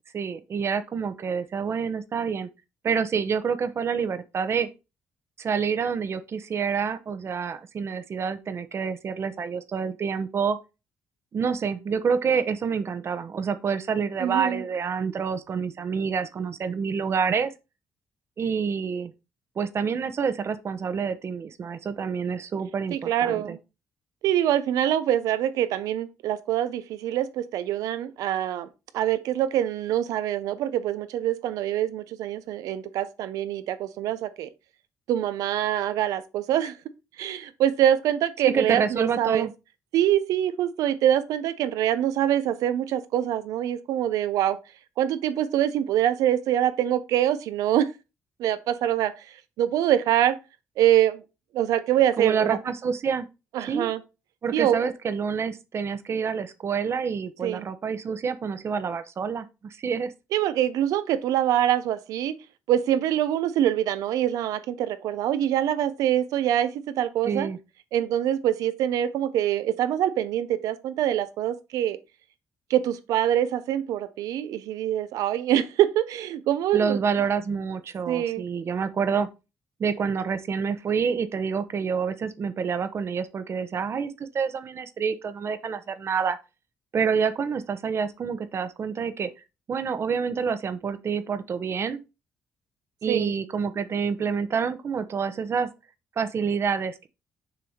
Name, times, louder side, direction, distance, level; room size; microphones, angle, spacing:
voice 1, 0.1-2.5 2.8-4.7 5.4-10.6 11.3-17.5 18.4-19.1 19.6-23.6 38.5-39.5 52.2-53.3 53.7-53.9 54.4-60.1 67.2-67.6 76.7-79.3 79.8-86.4 86.9-89.3 89.7-92.0 93.0-95.7 96.2-97.1, right 6 dB, 50° right, 0.9 m, -27 dB
voice 2, 14.2-14.6 22.9-23.6 24.2-28.7 28.9-34.5 35.1-36.7 37.2-39.5 39.9-44.6 45.0-47.9 48.4-49.2 49.6-50.4 50.8-51.2 51.5-52.6 53.5-54.0 54.5-54.9 57.4-57.6 60.3-62.4 62.7-66.7 67.0-67.5 67.9-72.0 72.7-77.0 78.1-78.4 93.1-93.3, right 11 dB, 85° right, 0.7 m, -24 dB
6.7 x 2.9 x 5.0 m
cardioid pair, 80°, 6 cm